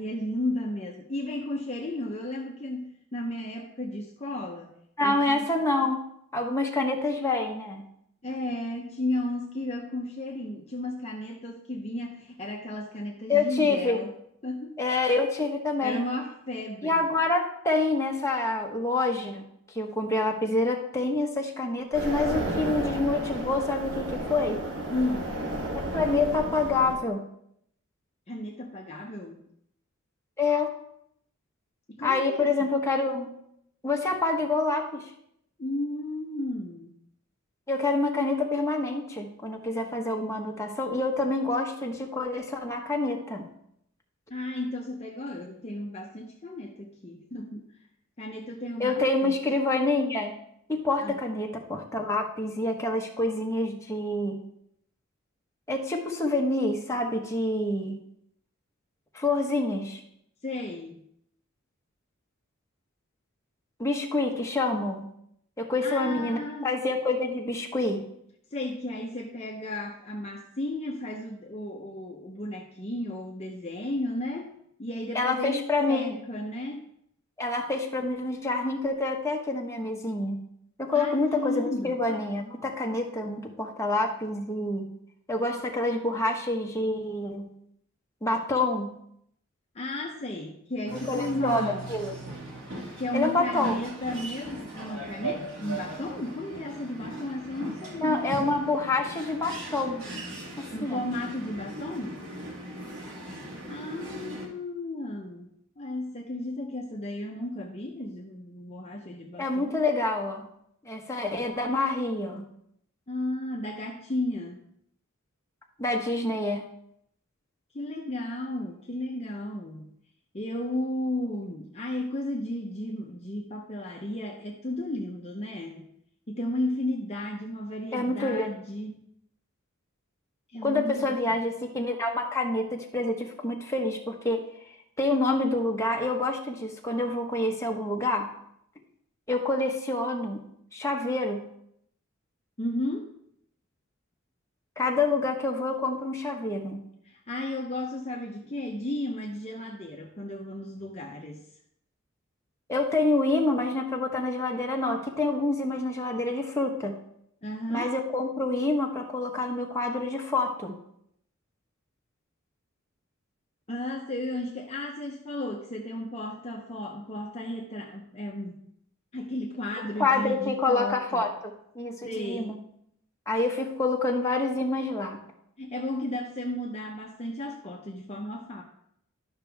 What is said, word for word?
E é linda mesmo. E vem com cheirinho. Eu lembro que na minha época de escola, eu Não, tinha, essa não. Algumas canetas vêm, né? é, tinha uns que ia com cheirinho. Tinha umas canetas que vinha, era aquelas canetas Eu de tive. mel. É, eu tive Era também. uma E febre. agora tem nessa loja que eu comprei a lapiseira, tem essas canetas, mas o que me desmotivou, sabe o que que foi? Hum, A caneta apagável. caneta pagável? É. E como é que Aí, por é isso? exemplo, eu quero. Você apaga igual lápis. Hum, Eu quero uma caneta permanente, quando eu quiser fazer alguma anotação. E eu também gosto de colecionar caneta. ah, então você tá igual eu. Eu tenho bastante caneta aqui. Caneta eu tenho Eu tenho uma bastante. escrivaninha e Ah, porta-caneta, porta-lápis e aquelas coisinhas de. É tipo souvenir, sabe? De florzinhas. sei. Biscuit, que chamam. Eu conheci uma menina que Ah, fazia coisa de biscuit. sei que aí você pega a massinha, faz o, o, o- o bonequinho ou o desenho, né? E aí depois Ela fez ele pra mim. seca, né? Ela fez pra mim no jarrinho que eu tenho até aqui na minha mesinha. Eu coloco Ai, que muita coisa na lindo. escrivaninha, muita caneta, muito porta-lápis e eu gosto daquelas borrachas de batom. Ah, sei, que é Eu tipo coleciono uma, aquilo. que é Ele é um uma batom. caneta mesmo. É uma caneta? Um batom? Como que é essa de batom? Essa eu não sei Não, não. é uma borracha de batom. No Assim. formato de batom? Ah, mas você acredita que essa daí eu nunca vi? De borracha de É muito batom? legal, ó. Essa é da Marie, ó. Ah, da gatinha. Da Disney, é. Que legal, que legal. Eu. Ai, coisa de, de, de papelaria é tudo lindo, né? E tem uma infinidade, uma É muito lindo. variedade. É Quando a pessoa muito. viaja assim, que me dá uma caneta de presente, eu fico muito feliz, porque tem o nome do lugar, e eu gosto disso. Quando eu vou conhecer algum lugar, eu coleciono chaveiro. Uhum. Cada lugar que eu vou, eu compro um chaveiro. Ai, eu gosto, sabe de quê? De imã de geladeira, quando eu vou nos lugares. Eu tenho imã, mas não é pra botar na geladeira, não. Aqui tem alguns imãs na geladeira de fruta, mas Aham. eu compro imã pra colocar no meu quadro de foto. Ah, sei onde que... é. Ah, você falou que você tem um porta, um porta-retrato, é, um- aquele Um quadro de, quadro que de coloca foto. foto, isso de imã. Sei. Aí eu fico colocando vários imãs lá. É bom que dá pra você mudar bastante as fotos de forma fácil.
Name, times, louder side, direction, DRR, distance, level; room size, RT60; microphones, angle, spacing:
voice 1, 0.0-4.8 5.0-5.5 8.2-14.1 14.4-15.1 15.8-17.1 24.9-25.4 28.3-29.5 31.9-32.5 35.6-37.0 44.3-47.8 48.2-49.4 51.0-51.2 60.4-61.0 65.6-66.7 68.5-74.5 74.8-76.8 80.9-82.0 89.7-91.9 93.0-98.2 100.7-102.3 103.7-105.5 105.8-109.8 113.1-114.7 117.7-119.9 120.3-125.9 126.3-129.1 130.5-131.3 142.6-143.1 147.0-151.4 157.4-157.9 163.7-168.6 169.1-171.3 172.0-172.6 175.6-178.6, left 1 dB, 30° left, -1 dB, 0.8 m, -34 dB
voice 2, 5.0-6.0 6.3-7.8 13.3-14.0 14.8-16.0 16.8-19.4 19.7-24.6 25.9-27.2 30.4-30.7 32.0-33.3 33.8-35.0 37.7-43.5 48.8-50.4 50.7-54.4 55.7-57.9 59.1-60.0 63.8-65.1 65.6-68.0 75.1-76.2 77.4-80.4 80.8-84.9 85.3-87.5 88.2-88.9 91.1-92.2 93.1-93.7 98.0-100.0 100.6-101.0 109.4-110.5 110.9-112.4 115.8-116.6 127.9-128.5 130.6-134.4 135.0-138.3 139.3-140.4 140.7-141.4 144.8-146.8 152.7-156.9 157.7-160.7 170.0-171.3 171.7-172.5 173.3-175.2, left 2 dB, 15° left, 0 dB, 1.2 m, -27 dB
sound 1, 21.9-27.0, right 1 dB, 60° right, 1.3 m, -32 dB
sound 2, 90.9-104.5, right 2 dB, 80° right, 2.4 m, -39 dB
12.0 x 6.0 x 3.5 m, 0.72 s
head